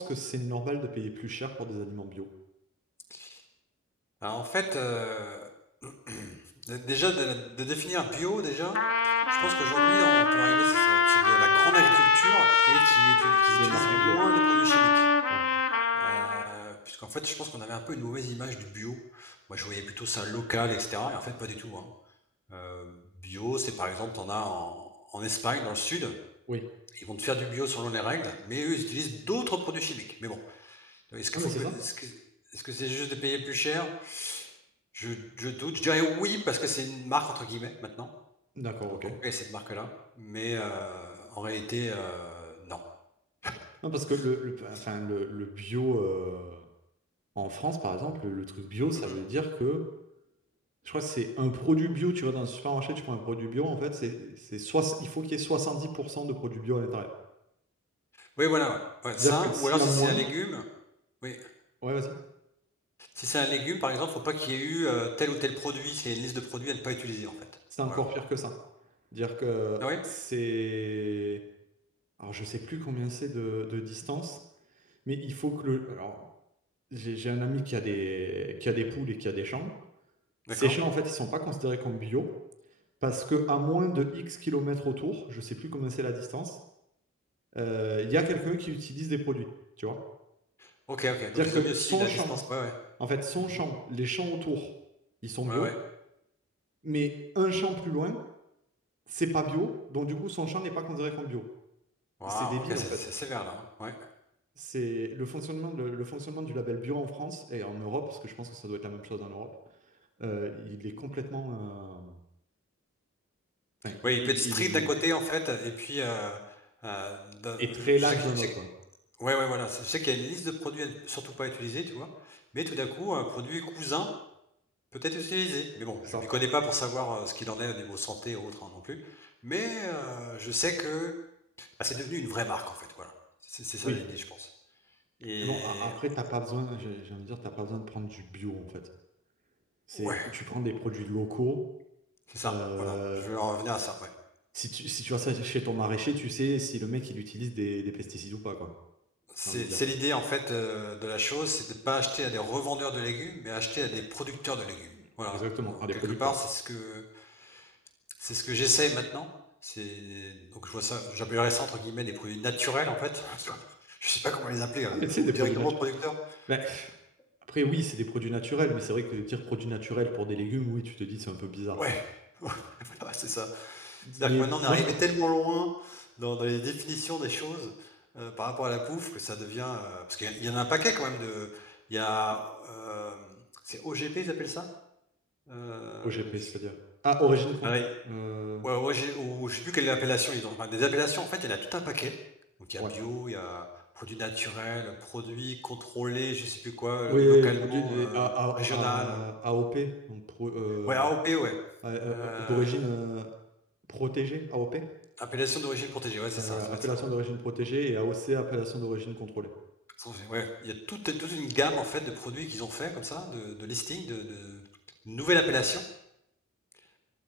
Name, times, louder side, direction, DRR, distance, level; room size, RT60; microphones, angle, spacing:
voice 1, 0.0-2.3 13.6-14.2 15.3-15.4 26.5-26.6 31.3-31.7 38.6-39.1 43.8-46.7 47.4-49.8 50.9-57.1 59.2-60.2 61.8-62.1 67.8-68.5 69.1-69.8 70.1-71.4 72.2-74.4 75.1-76.2 76.9-79.7 80.5-82.3 83.0-86.6 87.5-89.5 89.8-90.0 91.4-92.4 93.0-94.7 95.2-95.7 96.8-98.2 99.1-101.4 102.3-103.0 104.6-109.5 110.2-112.2 113.8-114.9 117.6-118.7 126.0-126.2 133.8-134.0 135.4-138.7 139.9-141.6 142.4-143.2 144.5-148.7 149.5-149.8 155.3-156.2 164.9-165.7 166.5-166.9 167.5-171.8 174.0-174.8 186.0-186.8 187.0-187.7 188.1-188.7 192.8-192.9 197.1-201.1 201.8-203.3 203.9-204.9 206.4-209.5, right 1 dB, 40° right, 5 dB, 3.7 m, -31 dB
voice 2, 4.2-5.5 5.8-15.1 15.5-15.6 15.9-21.9 22.5-26.2 26.9-32.2 32.5-34.5 34.9-38.1 38.8-39.9 40.2-42.8 43.4-43.6 49.0-49.2 58.2-60.6 61.2-61.4 63.2-67.5 67.9-68.0 69.8-70.0 80.5-80.7 90.6-92.7 95.5-95.7 102.2-103.9 114.0-118.5 119.2-124.1 125.0-131.1 131.6-133.1 133.4-134.5 135.2-136.0 139.9-140.3 142.3-144.1 149.3-157.7 158.2-159.3 159.6-166.5 171.7-172.0 172.4-184.7 185.5-186.7 187.6-187.9 188.6-192.1 192.7-193.7 194.0-199.2 200.9-201.5 202.1-202.8 205.2-207.0 210.0-214.6 215.1-215.8, left 1 dB, 15° left, 6 dB, 3.6 m, -33 dB
Trumpet, 8.7-16.5, left 5 dB, 80° left, 3.1 m, -23 dB
25.5 x 23.0 x 5.7 m, 0.78 s
head